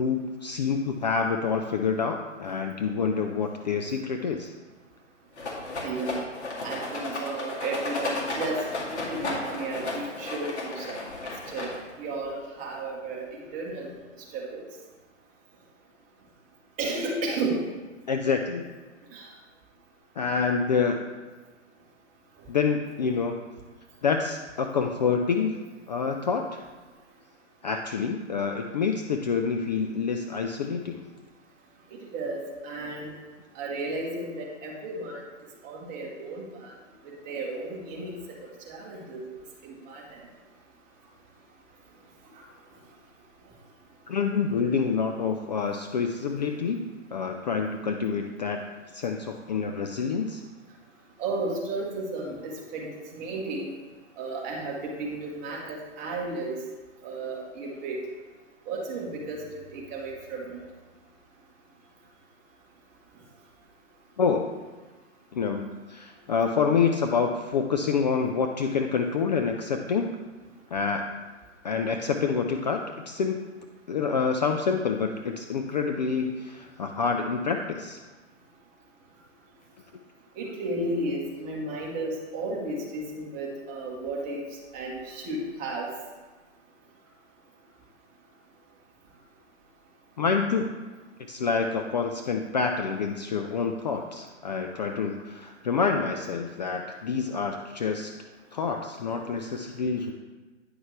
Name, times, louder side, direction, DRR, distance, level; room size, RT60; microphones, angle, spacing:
voice 1, 0.0-4.5 18.1-18.7 20.2-21.0 22.5-23.4 24.0-25.6 25.9-26.6 27.6-31.0 44.1-48.6 48.9-50.4 64.2-64.5 65.3-70.2 70.7-71.0 71.6-73.4 73.9-78.0 90.2-90.7 91.3-98.1 98.5-100.1, left 5 dB, 35° left, 4 dB, 0.4 m, -27 dB
Rattle, 5.4-12.0, left 2 dB, 60° left, 2.1 m, -34 dB
voice 2, 5.8-6.2 6.6-8.6 8.9-11.0 11.5-13.9 14.3-14.6 16.8-17.6 19.1-19.3 31.9-33.1 33.5-35.2 35.6-36.7 37.2-38.4 38.7-39.2 39.6-40.3 51.2-53.7 54.2-56.6 57.0-58.0 58.7-59.4 59.7-60.6 80.4-84.4 84.7-85.9, right 2 dB, 20° right, -2 dB, 1.4 m, -33 dB
9.6 x 5.5 x 3.3 m, 1.3 s
hypercardioid pair, 135°, 38 cm